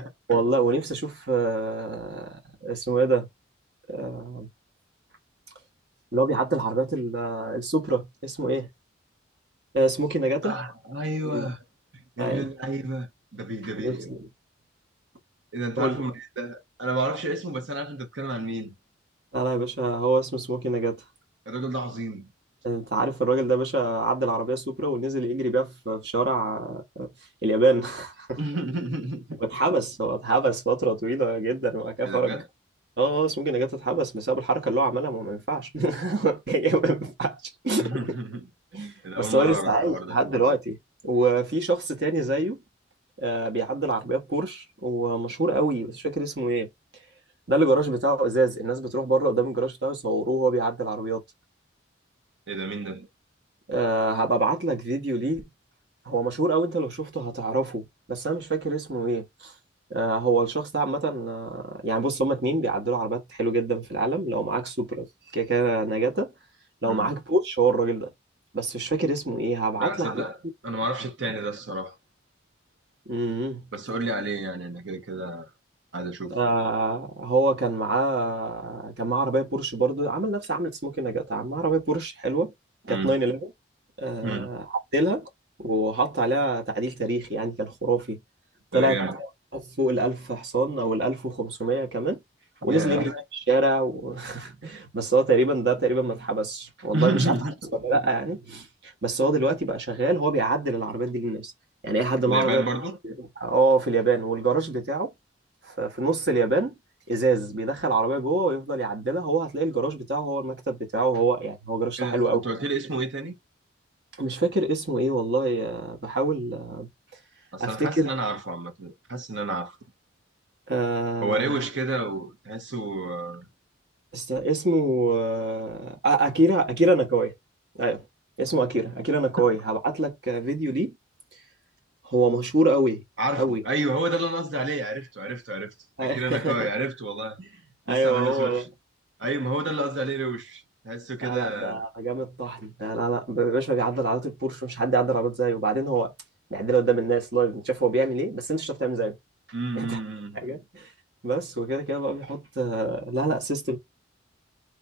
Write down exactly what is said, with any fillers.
والله ونفسي اشوف آه، اسمه ايه ده، آه، اللي هو بيعدي العربيات ال- آه، السوبرا، اسمه ايه؟ آه، سموكي نجاتا. آه ايوه. يا ابن ايوه. اللعيبه، ده بي ده بي نفسي. اذا انت عارف قول. الم- ده انا ما اعرفش اسمه، بس انا عارف انت بتتكلم عن مين. لا لا يا باشا، هو اسمه سموكي نجاتا. الراجل ده عظيم. انت عارف الراجل ده يا باشا عدى العربيه سوبرا ونزل يجري بيها في في شوارع آه، اليابان. واتحبس، هو اتحبس فتره طويله جدا وبعد كده ايه ده خرج. بجد؟ اه اه سموكي نجاتا اتحبس بسبب الحركه اللي هو عملها، ما ما ينفعش. هي ما ينفعش. انا اول بس هو مره لسه اعرف الحوار عايش ده. لحد دلوقتي، وفي شخص تاني زيه آه، بيعدل عربيات بورش ومشهور قوي بس مش فاكر اسمه ايه. ده اللي الجراج بتاعه ازاز، الناس بتروح بره قدام الجراج بتاعه يصوروه وهو بيعدل عربيات. ايه ده؟ مين ده؟ أه هبقى ابعت لك فيديو ليه. هو مشهور قوي، انت لو شفته هتعرفه بس انا مش فاكر اسمه ايه. أه هو الشخص ده عامة آه، يعني بص هما اتنين بيعدلوا عربيات حلو جدا في العالم. لو معاك سوبرا كده كده نجاتا، لو مم. معاك بورش هو الراجل ده. بس مش فاكر اسمه ايه، لا هبعت لك تصدق، دلوقتي. انا ما اعرفش التاني ده الصراحه. امم بس قول لي عليه، يعني انا كده كده عايز اشوفه. آه هو كان معاه كان معاه عربية بورش برضو، عمل نفس عملة سموكي نجاتا، عمل معاه عربية بورش حلوة كانت امم. تسعة واحد واحد. امم. آه عدلها وحط عليها تعديل تاريخي يعني كان خرافي. ده طلعت جامد. فوق ال ألف حصان او ال ألف وخمسمية كمان، ونزل يجري ياه. بيها في الشارع و... بس هو تقريبا ده تقريبا ما اتحبسش والله، مش عارف اتحبس ولا لا يعني. بس هو دلوقتي بقى شغال، هو بيعدل العربيات دي للناس. يعني اي حد معاه عربيه اليابان بورش برضو؟ اه في اليابان، والجراج بتاعه في في نص اليابان ازاز، بيدخل عربيه جوه ويفضل يعدلها. هو هتلاقي الجراج بتاعه هو المكتب بتاعه هو، يعني هو جراج ايه حلو ده؟ قوي. انت قلت لي اسمه ايه تاني؟ مش فاكر اسمه ايه والله، آه، بحاول آه، اصل انا حاسس ان افتكر. انا عارفه، عامه حاسس ان انا عارفه. هو آه روش كده وتحسه. است- اسمه آه آه، اكيرا اكيرا ناكاوي. ايوه اسمه اكيرا اكيرا ناكاوي، هبعت لك فيديو ليه. هو مشهور قوي عارفه، قوي. ايوه هو ده اللي انا قصدي عليه. عرفته عرفته عرفته اكيد انا كوي عرفته والله. لسه ايوه عامل له هو سيرش. ده. ايوه، ما هو ده اللي قصدي عليه، روش تحسه لا لا كده. ده جامد طحن ده، لا لا يا باشا بيعدل عربيات البورش مش حد يعدل عربيات زيه، وبعدين هو بيعدلها قدام الناس لايف، انت شايف هو بيعمل ايه بس انت مش هتعرف تعمل زيه. انت فاهم امم. حاجه. بس وكده كده بقى بيحط آه، لا لا سيستم.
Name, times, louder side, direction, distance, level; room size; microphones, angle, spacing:
voice 1, 0.3-3.3 3.9-4.5 6.1-8.7 9.7-10.6 11.2-11.5 12.2-12.5 13.8-14.3 15.8-16.0 19.3-21.0 22.6-27.1 27.4-28.4 29.4-32.4 33.0-37.4 37.6-38.2 38.7-40.8 41.0-42.6 43.2-46.7 47.5-51.2 53.7-55.5 56.0-59.5 59.9-65.1 65.3-66.3 66.8-68.1 68.5-70.2 73.1-73.7 76.3-82.5 82.8-83.4 84.0-84.6 84.9-85.3 85.6-88.2 88.7-89.0 89.5-92.2 92.6-93.1 93.5-97.3 97.7-98.7 99.0-101.5 101.8-102.6 103.0-105.1 105.6-106.8 107.1-112.4 114.2-116.9 117.6-118.1 120.7-121.6 124.1-127.3 127.7-128.0 128.4-131.0 132.0-133.0 133.4-133.6 136.0-136.7 137.9-138.7 141.2-146.1 146.5-149.2 149.7-150.0 150.3-150.9 151.2-153.8, right 2 dB, 60° right, 1.4 m, -25 dB
voice 2, 10.4-11.6 11.9-14.1 15.5-18.7 21.5-22.3 28.4-29.4 32.0-32.4 37.8-38.5 39.0-40.2 52.5-53.1 66.8-67.1 69.8-70.4 70.6-72.0 73.7-75.5 75.9-76.4 82.9-83.2 84.2-84.5 88.7-89.2 92.6-93.2 96.9-97.5 102.2-103.0 112.0-113.3 117.5-119.8 121.2-123.5 133.2-135.7 136.0-137.4 137.9-138.6 139.2-141.8 149.5-150.4, right 2 dB, 80° right, 1.1 m, -30 dB
3.3 x 2.7 x 4.5 m
head